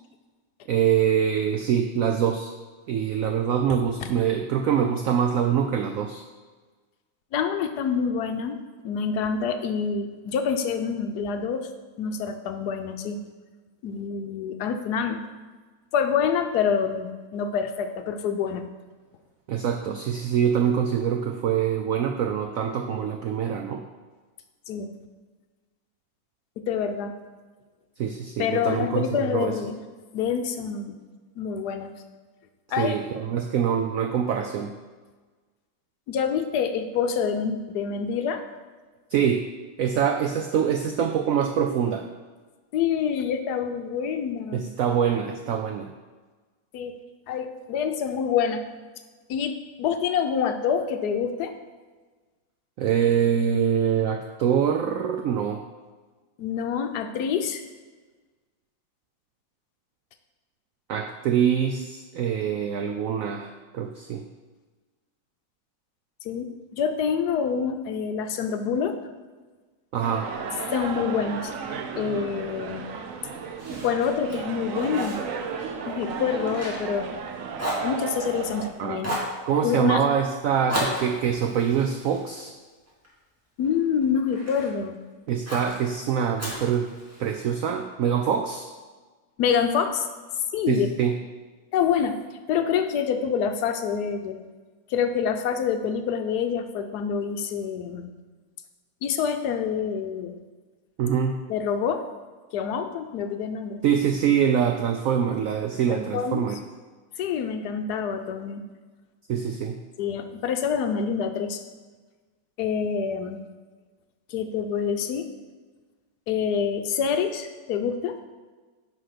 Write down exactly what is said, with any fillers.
Eh, sí, las dos. Y la verdad me gusta, me, creo que me gusta más la uno que la dos. La uno está muy buena, me encanta, y yo pensé, "Mm, la dos no será tan buena así". Y al final fue buena, pero no perfecta, pero fue buena. Exacto, sí, sí, sí, yo también considero que fue buena, pero no tanto como la primera, ¿no? Sí, esto es verdad. Sí, sí, sí, yo Pero también las películas considero eso. de, de él son muy buenas. Ay, Sí, la verdad es que no, no hay comparación. ¿ya viste Esposo de, de Mentira? Sí, esa, esa, estu- esa está un poco más profunda. Sí, está muy buena. Está buena, está buena. Sí, ay, de él son muy buenas. ¿Y vos tienes algún actor que te guste? Eh, actor, no. No, actriz. Actriz, eh, alguna, creo que sí. Sí, yo tengo un, eh, la Sandra Bullock, Ajá. son muy buenas. Eh, bueno, otro que es muy bueno, no recuerdo ahora, pero muchas series son Ah, excelentes. ¿cómo se Una, llamaba esta que, que su apellido es Fox? mm, no recuerdo. Esta, que es una mujer preciosa. Megan Fox. Megan Fox, Sí, sí, sí, está buena, pero creo que ella tuvo la fase de ella. Creo que la fase de películas de ella fue cuando hice, hizo esta de, sí. Ujú. de robot, que es un auto, me olvidé el nombre. Sí, sí, sí, la Transformer, la, sí, la Transformers. Transformers. Sí, me encantaba también. Sí, sí, sí. Sí, me parecía una linda actriz. Eh, ¿Qué te voy a decir? Eh, ¿series? ¿Te gusta?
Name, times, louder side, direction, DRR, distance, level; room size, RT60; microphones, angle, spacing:
voice 1, 0.7-2.5 2.9-6.2 19.5-23.8 28.0-29.6 32.8-34.7 39.1-39.4 39.8-42.1 44.5-45.9 52.8-55.6 60.9-64.2 69.9-70.3 78.8-79.0 79.5-82.5 85.3-86.9 87.2-88.7 90.7-91.2 101.0-101.4 103.8-106.6 109.3-109.8, right 8 dB, 90° right, 5 dB, 0.7 m, -24 dB
voice 2, 7.3-8.6 8.8-11.7 12.0-13.2 13.8-15.2 15.9-18.6 24.7-24.9 26.6-27.1 28.4-29.8 30.1-31.0 31.4-31.9 32.7-33.3 36.1-38.4 42.7-44.7 46.7-47.0 47.3-48.6 49.3-51.5 56.4-57.6 66.2-66.5 66.7-69.0 70.7-72.8 73.8-75.2 75.8-77.1 77.8-79.1 79.6-80.0 83.6-85.0 89.4-90.1 90.5-90.9 91.7-92.2 92.5-94.4 94.9-98.1 99.0-100.4 101.5-102.0 102.5-103.8 105.9-106.5 107.2-108.6 110.0-111.6 112.6-113.4 114.3-115.3 116.3-118.2, left 7 dB, 65° left, 7 dB, 1.1 m, -26 dB
sound 1, 70.0-78.7, right 5 dB, 65° right, 0.9 m, -34 dB
Fire, 73.6-77.3 77.5-78.6 79.0-79.4 80.7-83.1 83.6-84.7 85.5-85.8 86.4-87.5, equal, 10° right, 2.0 m, -34 dB
9.9 x 3.9 x 5.8 m, 1.4 s
omnidirectional pair, 2.0 m